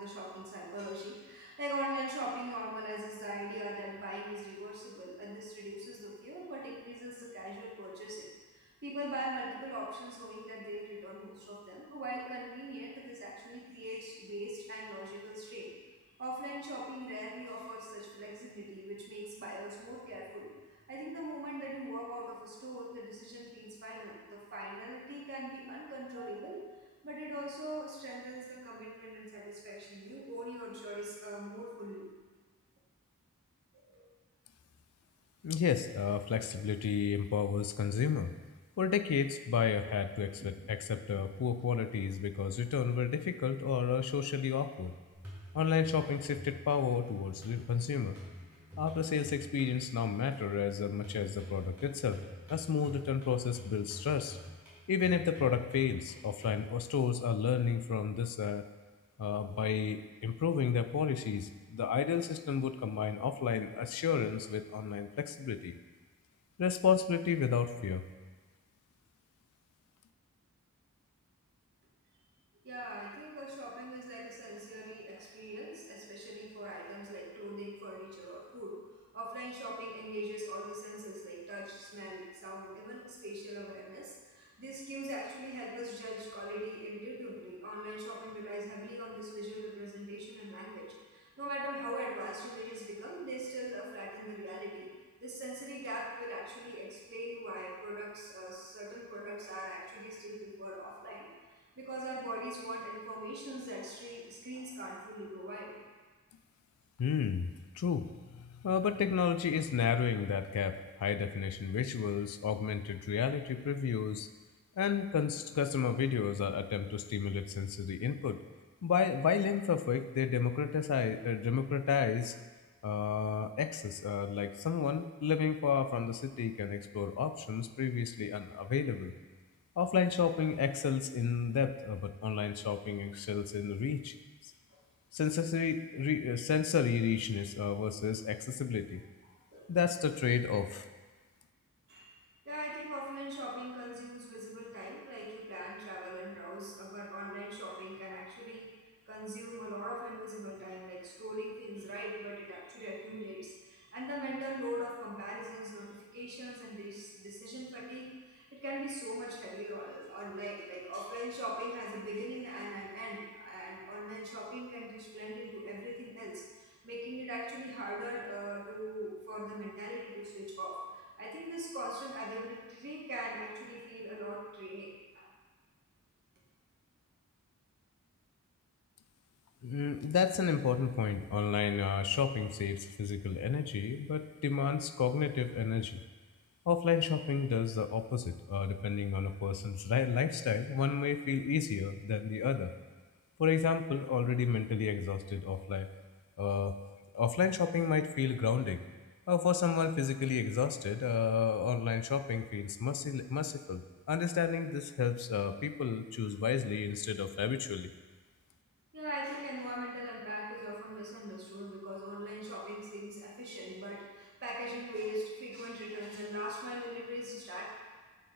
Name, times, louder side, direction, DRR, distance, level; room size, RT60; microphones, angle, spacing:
voice 1, 0.0-15.7 16.2-20.5 20.9-26.6 27.0-32.1 33.7-34.0 41.1-41.2 72.6-78.8 79.1-94.9 95.2-101.3 101.7-105.7 134.7-134.8 139.5-139.7 141.9-142.2 142.4-148.7 149.1-175.3 208.9-217.6, equal, 50° right, -4 dB, 1.4 m, -42 dB
voice 2, 35.4-38.4 38.8-44.9 45.5-48.1 48.8-52.2 52.5-54.4 54.9-58.6 59.2-65.7 66.6-68.1 107.0-114.3 114.8-118.4 118.8-122.4 122.8-129.1 129.8-134.2 135.1-139.0 139.7-140.9 179.6-186.0 186.7-192.7 193.4-195.9 196.4-196.8 197.1-198.8 199.3-207.9, left 7 dB, 80° left, 12 dB, 0.3 m, -32 dB
sound 1, 45.1-56.6, equal, 10° right, 1.9 m, -50 dB
6.8 x 3.9 x 4.8 m, 1.4 s
head